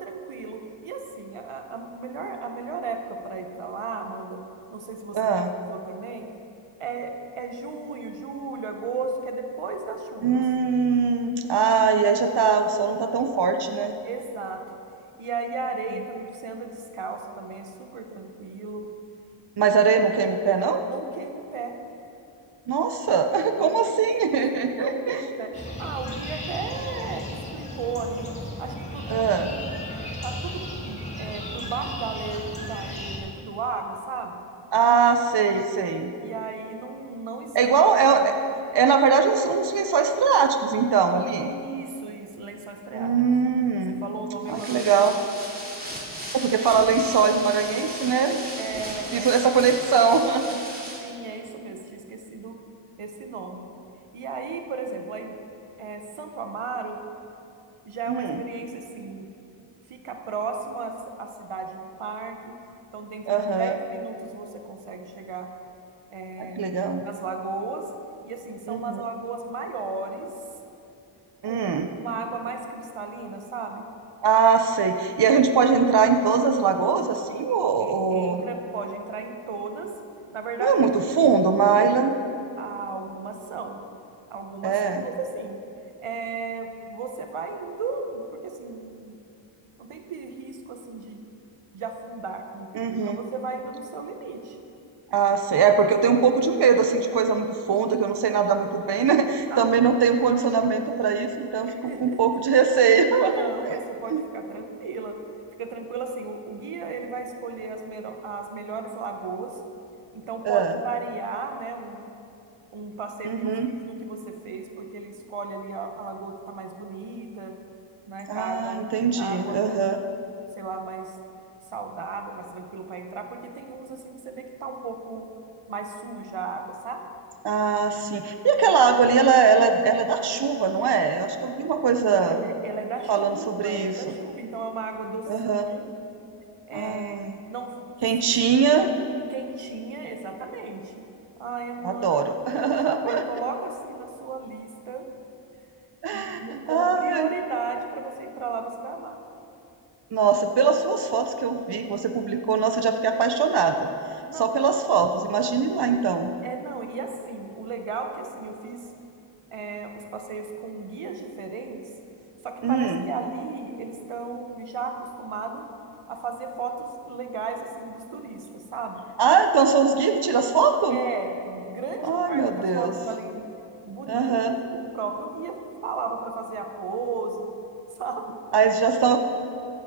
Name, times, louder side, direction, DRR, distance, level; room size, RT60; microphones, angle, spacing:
voice 1, 0.0-4.4 4.7-5.2 5.7-6.3 6.8-10.4 14.0-14.6 15.2-18.9 20.8-21.7 23.6-24.0 24.8-28.3 28.6-29.6 30.2-34.4 36.2-37.7 38.1-38.3 41.4-43.1 43.9-45.1 48.6-49.6 51.0-52.6 53.0-53.7 54.1-55.4 55.8-57.0 57.8-59.3 59.9-62.5 62.9-65.5 66.1-66.6 67.0-67.8 68.2-70.3 71.4-71.7 72.0-73.9 77.8-79.9 80.3-81.1 82.6-83.8 84.3-85.6 86.0-89.2 89.8-91.2 91.7-94.6 95.8-95.9 99.5-99.6 101.6-102.2 103.3-105.2 105.6-109.6 110.1-112.0 112.7-117.5 118.0-118.9 119.2-119.6 120.6-121.1 121.7-125.3 125.7-127.0 132.3-135.3 135.6-135.9 136.7-137.2 137.5-138.1 139.3-141.0 141.4-142.2 142.6-145.1 146.1-149.2 154.3-154.5 156.4-158.8 159.5-161.8 162.4-165.7 166.1-169.0 170.9-173.5 173.8-177.5 178.0-178.4, right 4 dB, 85° right, 5 dB, 1.0 m, -34 dB
voice 2, 5.1-5.5 10.2-13.9 19.6-20.8 22.7-25.2 29.1-29.5 34.7-36.1 37.5-38.3 38.7-41.5 42.9-44.0 44.5-45.2 46.3-48.4 49.1-50.6 58.1-58.4 63.3-63.7 66.4-67.0 68.7-69.0 71.4-71.9 74.2-78.5 80.6-82.2 84.6-85.0 92.7-93.2 95.1-103.8 104.1-104.2 110.4-110.7 113.2-113.7 118.3-120.0 127.4-132.4 133.1-133.9 135.3-135.7 136.7-137.3 138.0-138.9 141.8-143.2 146.0-147.3 150.1-153.9 154.4-156.3 162.6-163.0 169.2-171.0 172.0-172.9 174.1-174.5 178.5-179.2, right 6 dB, 55° right, 7 dB, 0.8 m, -21 dB
sound 1, 25.5-33.2, left 1 dB, 15° left, 2.1 m, -35 dB
sound 2, 44.4-51.1, right 1 dB, 20° right, 2.5 m, -36 dB
14.5 x 9.9 x 3.6 m, 2.6 s
cardioid pair, 50°, 49 cm